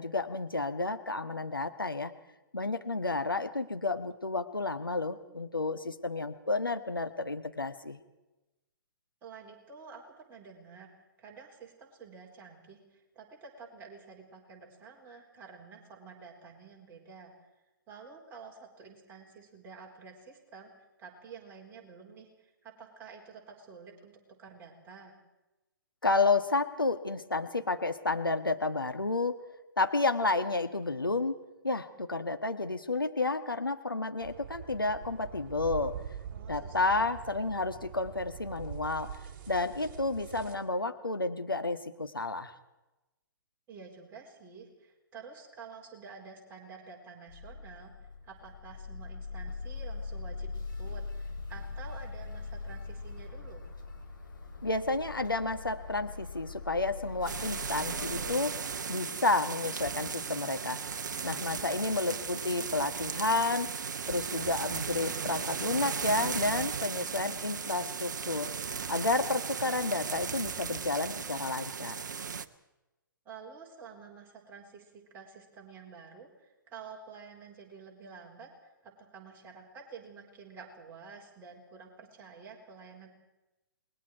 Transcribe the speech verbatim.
juga menjaga keamanan data ya. Banyak negara itu juga butuh waktu lama loh untuk sistem yang benar-benar terintegrasi. Selain itu, aku pernah dengar, kadang sistem sudah canggih, tapi tetap nggak bisa dipakai bersama karena format datanya yang beda. Lalu kalau satu instansi sudah upgrade sistem, tapi yang lainnya belum nih, apakah itu tetap sulit untuk tukar data? Kalau satu instansi pakai standar data baru, tapi yang lainnya itu belum, ya tukar data jadi sulit ya karena formatnya itu kan tidak kompatibel. Oh, susah. Data sering harus dikonversi manual dan itu bisa menambah waktu dan juga resiko salah. Iya juga sih. Terus kalau sudah ada standar data nasional, apakah semua instansi langsung wajib ikut? Atau ada masa transisinya dulu? Biasanya ada masa transisi supaya semua instansi itu bisa menyesuaikan sistem mereka. Nah, masa ini meliputi pelatihan, terus juga upgrade perangkat lunak ya, dan penyesuaian infrastruktur agar pertukaran data itu bisa berjalan secara lancar. Lalu selama masa transisi ke sistem yang baru, kalau pelayanan jadi lebih lambat, apakah masyarakat jadi makin nggak puas dan kurang percaya ke layanan?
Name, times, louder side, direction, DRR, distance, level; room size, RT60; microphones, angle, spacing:
voice 1, 0.0-2.1 2.5-8.0 26.0-29.4 29.8-31.4 31.6-35.9 36.5-39.1 39.5-42.5 54.6-58.5 58.9-60.8 61.2-63.7 64.1-68.5 68.9-72.0, left 3 dB, 85° left, 8 dB, 1.5 m, -31 dB
voice 2, 9.2-10.9 11.2-17.5 17.9-20.7 21.0-24.1 24.4-25.2 36.3-37.1 43.7-47.9 48.2-50.5 50.8-53.6 61.6-62.2 73.2-83.1, right 5 dB, 20° right, -1 dB, 4.0 m, -50 dB
sound 1, 34.2-40.6, right 8 dB, 40° right, 3.2 m, -43 dB
sound 2, 47.3-58.4, left 3 dB, 65° left, 4.2 m, -41 dB
sound 3, 57.3-72.5, right 6 dB, 60° right, 0.9 m, -36 dB
28.5 x 21.0 x 4.7 m, 1.0 s
figure-of-eight pair, 125°, 11 cm